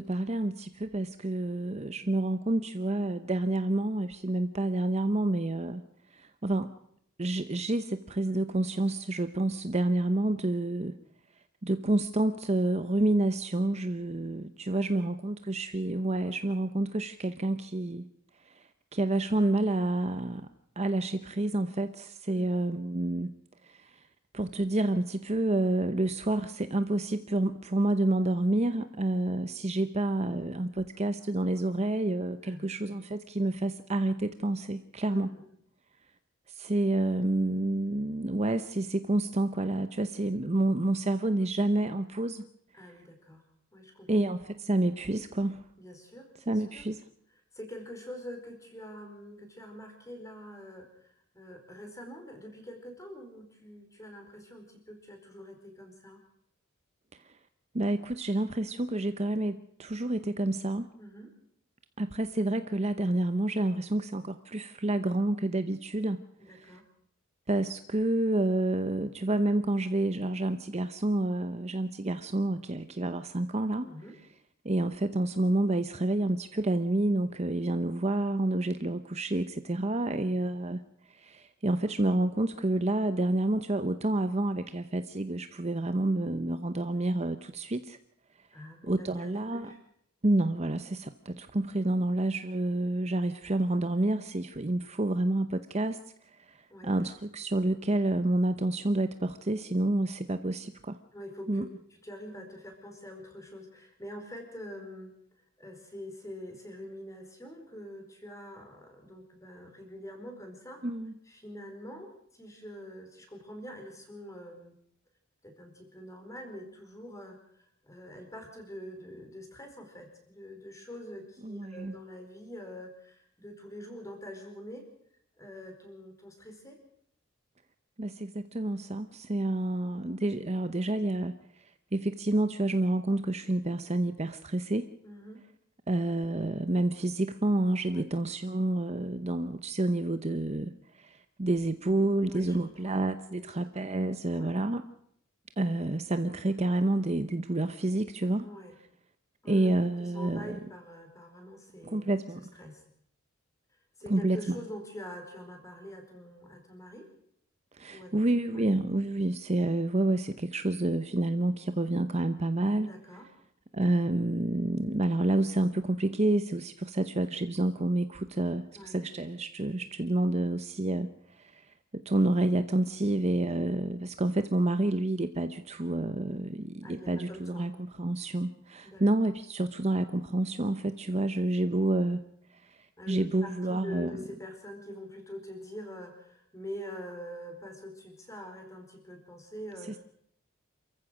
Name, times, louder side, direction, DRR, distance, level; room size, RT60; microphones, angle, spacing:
voice 1, 0.0-5.8 6.1-6.7 7.2-10.9 11.6-18.0 18.5-18.6 18.9-20.5 20.8-23.3 23.6-24.0 24.3-35.3 36.5-42.4 44.1-45.6 46.5-47.0 57.7-60.9 62.0-66.2 66.5-66.8 67.5-73.9 74.6-80.8 81.1-88.0 88.8-89.7 90.2-96.0 96.4-101.0 101.5-101.7 110.8-111.1 121.4-121.9 128.0-131.3 131.9-134.8 135.9-140.7 141.0-144.8 145.6-148.5 149.4-150.6 151.8-152.4 154.1-154.6 157.8-162.9 163.7-171.7 171.9-182.2 182.6-182.8 183.1-184.2, right 2 dB, 30° right, 10 dB, 0.8 m, -29 dB
voice 2, 14.7-15.1 22.3-22.5 32.4-32.7 35.1-35.4 42.7-43.4 43.7-44.1 45.8-46.8 47.5-56.2 61.0-61.3 66.4-66.8 73.8-74.2 80.1-80.3 88.5-89.8 91.9-92.0 96.7-96.9 101.1-101.6 101.9-105.1 105.6-110.8 111.2-114.7 115.4-124.9 125.4-126.8 135.0-135.4 137.9-138.1 142.2-142.6 142.8-143.0 143.3-143.7 144.3-144.5 148.4-148.7 149.4-152.0 152.4-152.8 154.0-157.1 157.9-158.1 158.5-158.7 162.8-163.3 168.7-168.9 176.8-177.6 178.8-179.0 183.0-190.0, equal, 15° left, 4 dB, 4.6 m, -45 dB
28.0 x 14.5 x 6.4 m, 0.70 s
head